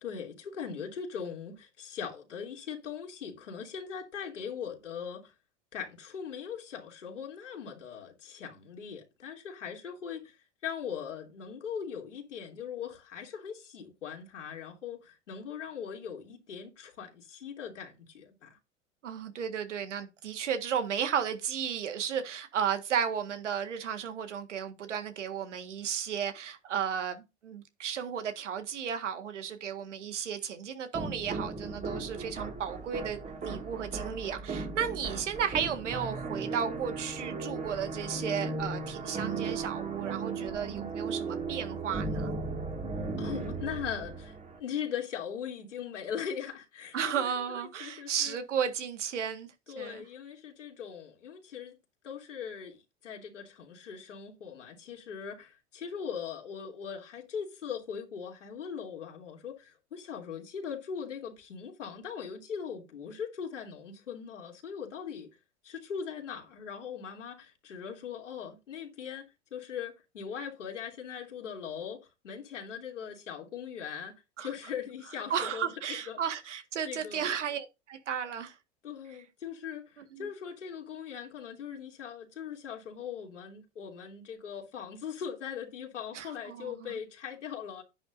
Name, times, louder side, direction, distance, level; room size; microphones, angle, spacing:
voice 1, 0.0-5.3 5.7-18.6 43.2-48.4 49.7-51.8 52.0-65.3 65.6-69.2 69.5-72.0 72.2-74.1 74.4-76.2 76.8-77.3 78.8-87.8, left 7 dB, 80° left, 3.1 m, -40 dB
voice 2, 19.0-42.4 46.9-49.5 49.8-50.0 74.4-74.5 75.3-78.6 80.1-80.2 86.1-87.0, right 8 dB, 75° right, 1.8 m, -34 dB
sound 1, 30.9-44.6, right 3 dB, 20° right, 2.2 m, -36 dB
10.5 x 9.8 x 2.6 m
hypercardioid pair, 90°, 36 cm